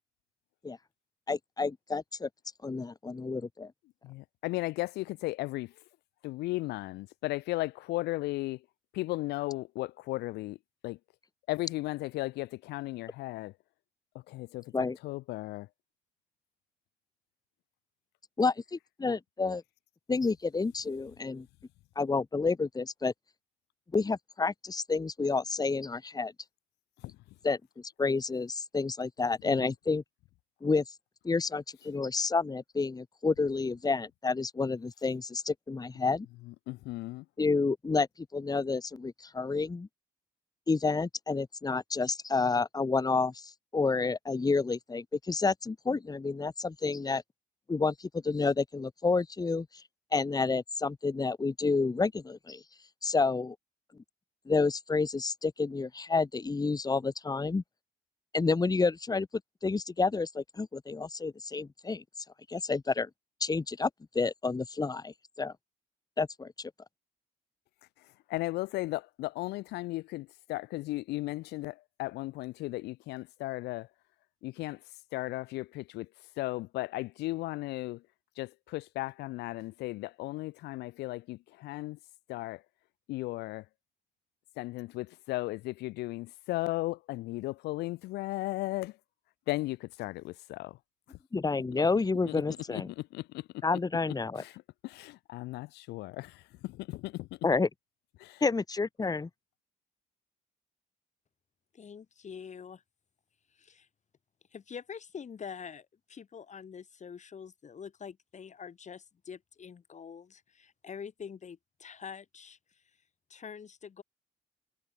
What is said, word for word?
Yeah, I I got tripped on that one a little bit. Yeah. I mean, I guess you could say every three months, but I feel like quarterly, people know what quarterly, like every three months, I feel like you have to count in your head. Okay, so if it's right. October. Well, I think the, the thing we get into, and I won't belabor this, but we have practiced things we all say in our head, sentences, phrases, things like that. And I think with Fierce Entrepreneur Summit being a quarterly event, that is one of the things that stick to my head, mm-hmm. to let people know that it's a recurring event and it's not just a, a one-off or a yearly thing, because that's important. I mean, that's something that we want people to know they can look forward to, and that it's something that we do regularly. So those phrases stick in your head that you use all the time. And then when you go to try to put things together, it's like, oh, well, they all say the same thing. So I guess I better change it up a bit on the fly. So that's where I trip up. And I will say the the only time you could start, because you, you mentioned at one point too that you can't start a you can't start off your pitch with so, but I do want to just push back on that and say the only time I feel like you can start your sentence with so is if you're doing so a needle pulling thread, then you could start it with so. Did I know you were going to sing? How did I know it? I'm not sure. All right. Kim, it's your turn. Thank you. Have you ever seen the people on the socials that look like they are just dipped in gold? Everything they touch turns to gold.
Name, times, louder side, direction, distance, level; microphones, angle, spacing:
voice 1, 1.3-2.3 2.6-3.7 14.7-15.0 18.4-19.6 20.1-21.5 22.0-23.1 23.9-26.3 27.4-27.6 28.0-30.0 30.6-30.8 31.2-36.3 37.4-38.1 38.3-39.9 40.7-47.2 47.7-49.7 50.1-52.6 53.0-53.5 54.5-57.6 58.3-59.3 59.6-62.0 62.5-63.1 63.4-65.5 66.2-66.5 91.3-92.9 93.6-94.4 97.4-97.7 98.4-99.3, left 4 dB, 20° left, 1.1 m, -29 dB
voice 2, 4.0-5.7 6.2-8.6 8.9-10.6 10.8-11.0 11.5-13.5 14.1-15.7 27.0-27.2 29.4-29.6 36.5-37.2 68.0-73.9 74.4-78.0 78.4-82.0 82.3-82.6 83.1-83.6 84.6-89.0 89.5-90.8 91.1-91.2 92.2-93.5 94.4-97.4 98.2-98.4, left 19 dB, 80° left, 0.5 m, -36 dB
voice 3, 101.7-102.8 103.6-103.9 104.5-112.6 113.3-114.0, left 7 dB, 45° left, 1.7 m, -45 dB
supercardioid pair, 60°, 17 cm